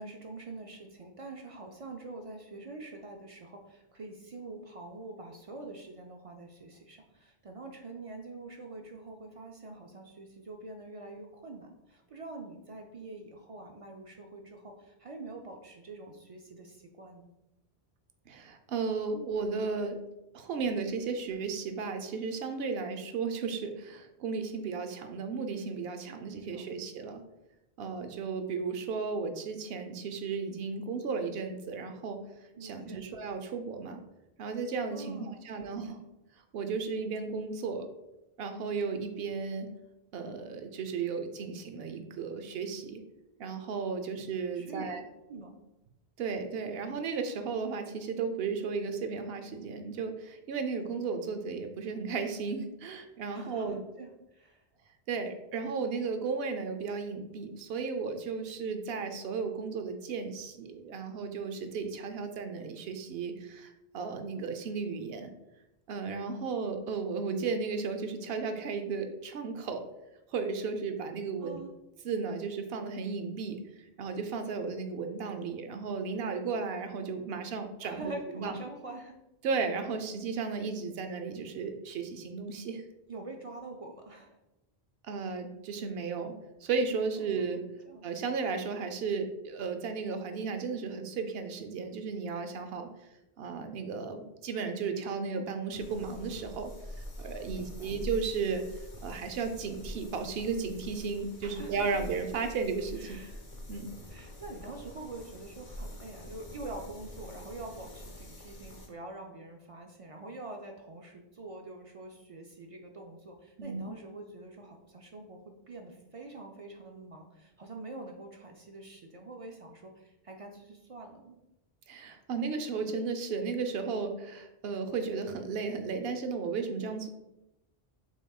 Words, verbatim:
那是终身的事情。但是好像只有在学生时代的时候，可以心无旁骛，把所有的时间都花在学习上。等到成年进入社会之后，会发现好像学习就变得越来越困难。不知道你在毕业以后啊，迈入社会之后，还有没有保持这种学习的习惯呢？呃，我的后面的这些学习吧，其实相对来说就是功利性比较强的、目的性比较强的这些学习了。呃，就比如说我之前其实已经工作了一阵子，然后想着说要出国嘛，然后在这样的情况哦，下呢，我就是一边工作，然后又一边呃，就是又进行了一个学习，然后就是在是吗？对对，然后那个时候的话，其实都不是说一个碎片化时间，就因为那个工作我做的也不是很开心，然后这样，对，然后我那个工位呢又比较隐蔽，所以我就是在所有工作的间隙，然后就是自己悄悄在那里学习，呃，那个新的语言，呃，然后呃，我我记得那个时候就是悄悄开一个窗口，或者说是把那个文哦，字呢就是放得很隐蔽，然后就放在我的那个文档里，然后领导一过来，然后就马上转回文马档，上换，对，然后实际上呢一直在那里就是学习新东西。有被抓到过吗？呃，就是没有，所以说哦，这是，样，呃，相对来说还是，呃，在那个环境下真的是很碎片的时间，就是你要想好，啊、那个基本上就是挑那个办公室不忙的时候，呃，以及就是，呃，还是要警惕，保持一个警惕心，就是不要让别人发现这个事情。嗯。那你当时会不会觉得说很累啊？就又要工作，然后又要保持警惕心，不要让别人发现，然后又要在同时做，就是说学习这个动作。那你当时会觉得说，好像生活会变得非常非常的忙，好像没有能够喘息的时间，会不会想说，哎，干脆就算了呢？啊，那个时候真的是，那个时候，呃，会觉得很累很累，但是呢，我为什么这样做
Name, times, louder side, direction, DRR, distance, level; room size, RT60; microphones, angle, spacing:
voice 1, 0.0-17.3 26.1-26.6 32.6-33.0 34.9-35.7 44.5-44.9 45.3-45.5 53.3-54.6 71.4-71.7 77.8-79.2 83.1-84.4 87.2-88.1 97.5-97.9 101.4-101.8 103.0-103.4 104.1-121.4, right 2 dB, 55° right, 3 dB, 0.4 m, -45 dB
voice 2, 18.3-20.0 20.3-27.2 27.8-32.2 32.6-34.0 34.4-36.0 36.5-37.9 38.4-39.7 40.1-43.0 43.4-45.0 46.2-53.8 55.1-65.3 65.9-69.8 70.3-71.6 72.0-73.6 74.0-78.5 79.4-82.8 85.0-86.3 86.6-87.6 88.0-92.9 93.4-96.7 97.2-98.6 99.0-103.2 103.7-103.9 113.6-113.8 121.9-127.1, right 5 dB, 75° right, 7 dB, 0.8 m, -34 dB
sound 1, 95.7-108.9, equal, 35° left, 0.8 m, -45 dB
6.1 x 3.7 x 2.3 m, 0.93 s
omnidirectional pair, 1.0 m